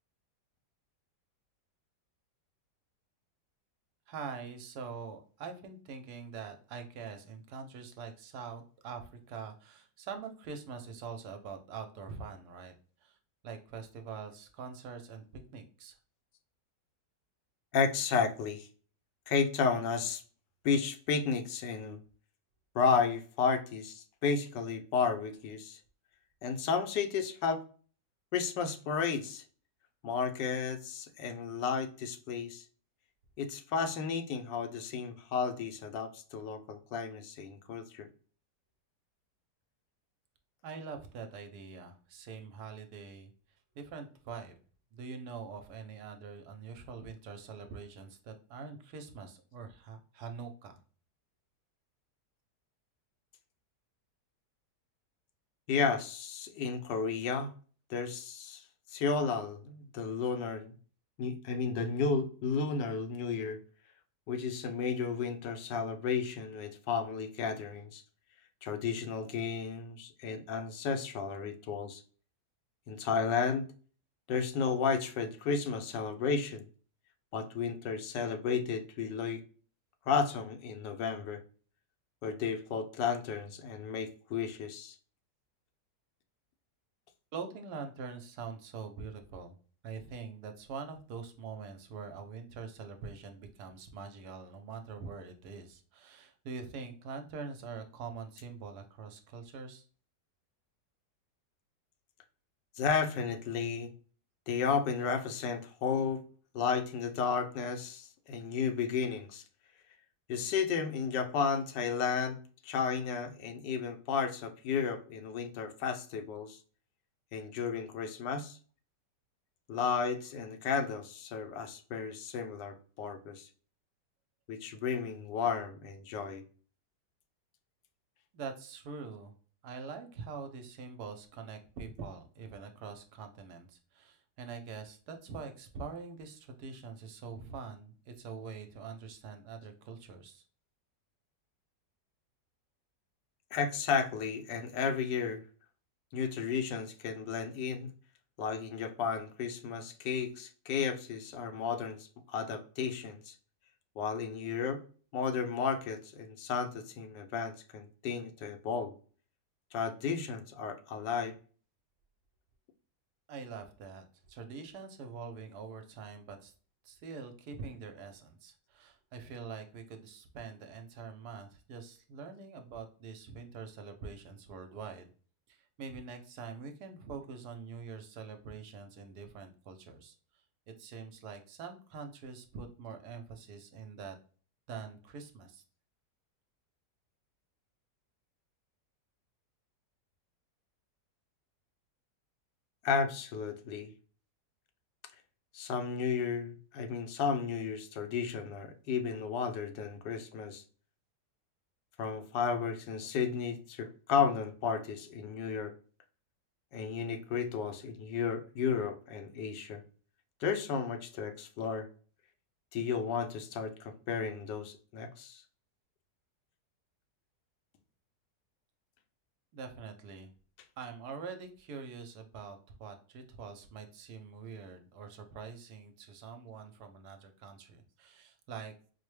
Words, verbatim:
Hi, so I've been thinking that I guess in countries like South Africa, summer Christmas is also about outdoor fun, right? Like festivals, concerts, and picnics. Exactly. Cape Town has beach picnics and braai parties, basically barbecues. And some cities have Christmas parades, markets, and light displays. It's fascinating how the same holidays adapts to local climates and culture. I love that idea. Same holiday, different vibe. Do you know of any other unusual winter celebrations that aren't Christmas or ha- Hanukkah? Yes, in Korea, there's Seollal, the lunar, New- I mean the new lunar New Year, which is a major winter celebration with family gatherings, traditional games, and ancestral rituals. In Thailand, there's no widespread Christmas celebration, but winter is celebrated with Loy Krathong in November, where they float lanterns and make wishes. Floating lanterns sound so beautiful. I think that's one of those moments where a winter celebration becomes magical no matter where it is. Do you think lanterns are a common symbol across cultures? Definitely, they often represent hope, light in the darkness, and new beginnings. You see them in Japan, Thailand, China, and even parts of Europe in winter festivals. And during Christmas, lights and candles serve as very similar purpose, which bringing warmth and joy. That's true. I like how these symbols connect people, even across continents. And I guess that's why exploring these traditions is so fun. It's a way to understand other cultures. Exactly, and every year, new traditions can blend in. Like in Japan, Christmas cakes, K F Cs are modern s- adaptations, while in Europe, modern markets and Santa theme events continue to evolve. Traditions are alive. I love that. Traditions evolving over time but s- still keeping their essence. I feel like we could spend the entire month just learning about these winter celebrations worldwide. Maybe next time we can focus on New Year's celebrations in different cultures. It seems like some countries put more emphasis in that than Christmas. Absolutely. Some New Year, I mean, some New Year's tradition are even wilder than Christmas, from fireworks in Sydney to countdown parties in New York and unique rituals in Eur- Europe and Asia. There's so much to explore. Do you want to start comparing those next? Definitely. I'm already curious about what rituals might seem weird or surprising to someone from another country. Like,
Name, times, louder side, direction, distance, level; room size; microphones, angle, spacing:
voice 1, 4.1-12.7 13.0-13.2 13.4-15.2 15.5-16.0 40.6-43.3 43.8-44.6 44.9-50.8 87.3-89.6 89.8-99.8 128.3-129.4 129.6-140.4 163.3-166.5 166.8-175.1 175.5-180.2 180.7-184.2 184.7-185.6 219.5-220.3 220.8-228.7, right 5 dB, 75° right, 1.1 m, -44 dB
voice 2, 17.7-18.7 19.3-20.2 20.6-22.0 22.7-25.8 26.4-27.6 28.3-29.4 30.0-32.6 33.4-38.1 55.7-57.5 57.9-60.7 61.2-63.6 64.3-68.0 68.6-72.0 72.9-73.7 74.3-76.6 77.3-79.4 80.1-81.4 82.2-85.0 102.8-103.9 104.5-106.2 106.5-109.4 110.3-116.6 117.3-118.6 119.7-123.5 124.5-126.4 143.5-145.4 146.1-147.9 148.4-153.3 154.0-154.8 155.1-158.9 159.7-161.4 192.8-193.9 195.5-200.6 202.0-205.7 206.7-209.8 210.4-211.9 212.7-215.4, left 6 dB, 85° left, 1.3 m, -33 dB
4.4 x 2.1 x 3.1 m
omnidirectional pair, 1.8 m